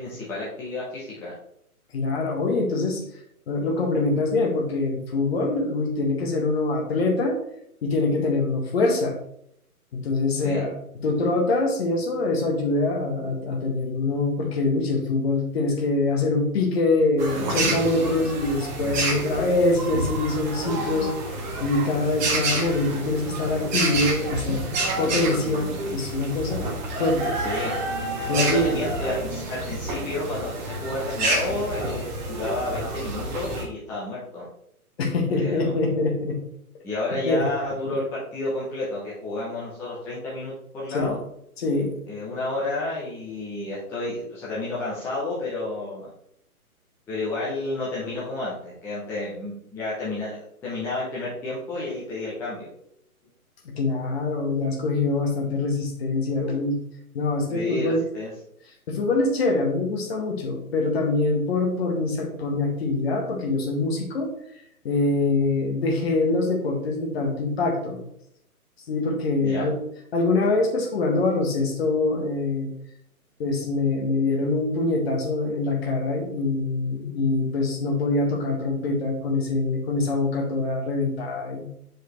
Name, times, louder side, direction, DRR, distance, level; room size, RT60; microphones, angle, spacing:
voice 1, 0.0-1.3 10.4-10.6 27.4-27.7 28.3-34.5 35.3-35.8 36.8-41.2 42.1-46.1 47.1-52.7 57.5-58.3 69.4-69.6, left 2 dB, 5° left, -8 dB, 0.8 m, -31 dB
voice 2, 1.9-3.0 3.5-7.4 7.8-9.2 9.9-21.1 21.6-27.4 28.3-28.7 35.0-36.4 37.2-37.5 37.9-38.0 40.9-41.1 41.6-41.9 53.6-56.8 57.1-58.0 58.9-64.3 64.8-68.1 68.9-69.8 70.1-72.7 73.4-81.7, left 3 dB, 40° left, 2 dB, 1.7 m, -24 dB
sound 1, 17.2-33.6, right 2 dB, 30° right, 1.4 m, -29 dB
7.5 x 5.0 x 3.1 m, 0.72 s
figure-of-eight pair, 140°, 45 cm